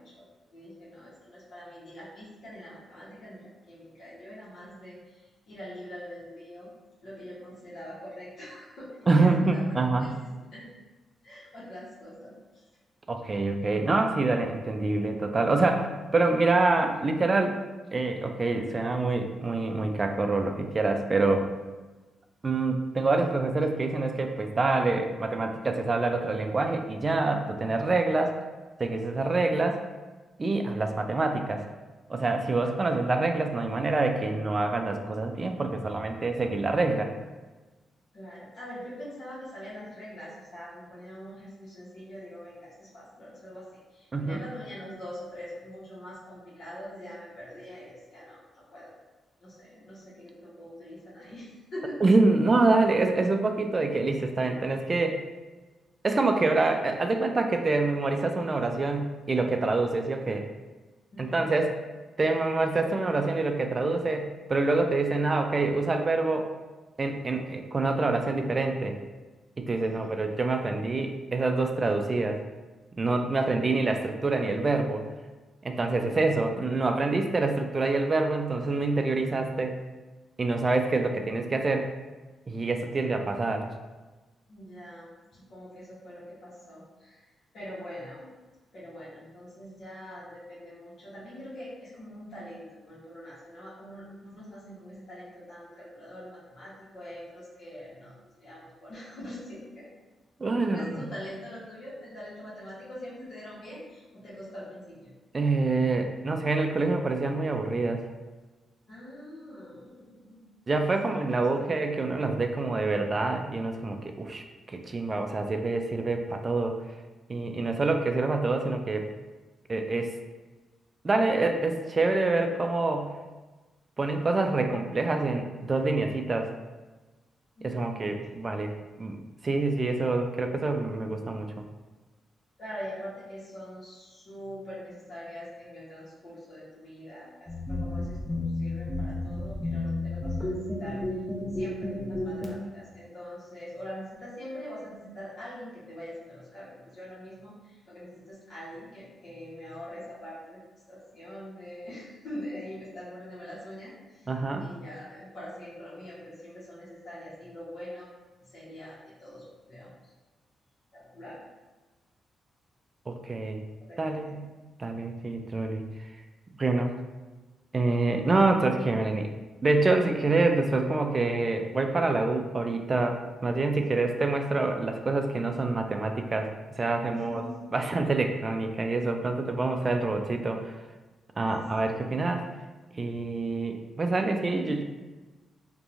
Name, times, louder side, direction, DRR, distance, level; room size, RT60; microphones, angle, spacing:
voice 1, 0.0-6.7 7.0-10.7 11.2-12.7 38.1-43.6 43.9-48.9 49.4-52.3 61.1-61.4 69.8-70.1 84.5-87.3 87.5-88.3 88.7-99.9 100.6-105.1 108.9-110.5 111.0-111.7 127.6-128.2 132.6-141.0 141.5-150.6 150.9-158.1 158.4-160.1 160.9-161.5 163.8-164.4 173.7-174.1 177.1-177.6 181.5-181.7 182.0-182.3, equal, 65° left, -9 dB, 0.8 m, -44 dB
voice 2, 9.1-10.1 13.1-17.6 17.9-21.5 22.4-28.4 28.8-29.8 30.4-31.6 32.1-37.1 44.1-44.4 52.0-55.2 56.0-60.5 61.2-61.7 62.2-66.5 67.0-69.0 69.6-72.4 72.9-75.0 75.6-79.8 80.4-81.9 82.5-83.7 100.4-101.0 105.3-108.0 110.7-116.8 117.3-119.0 119.7-120.2 121.0-123.1 124.0-126.5 127.6-131.5 154.3-154.7 163.1-163.6 164.0-164.5 164.8-165.8 166.6-166.9 167.7-169.3 169.6-176.5 176.8-177.4 177.7-180.8 181.4-182.4 183.0-184.8, right 3 dB, 40° right, 5 dB, 0.3 m, -26 dB
sound 1, 137.5-142.5, left 2 dB, 15° left, 0.6 m, -32 dB
2.8 x 2.2 x 2.5 m, 1.2 s
supercardioid pair, 50°, 0 cm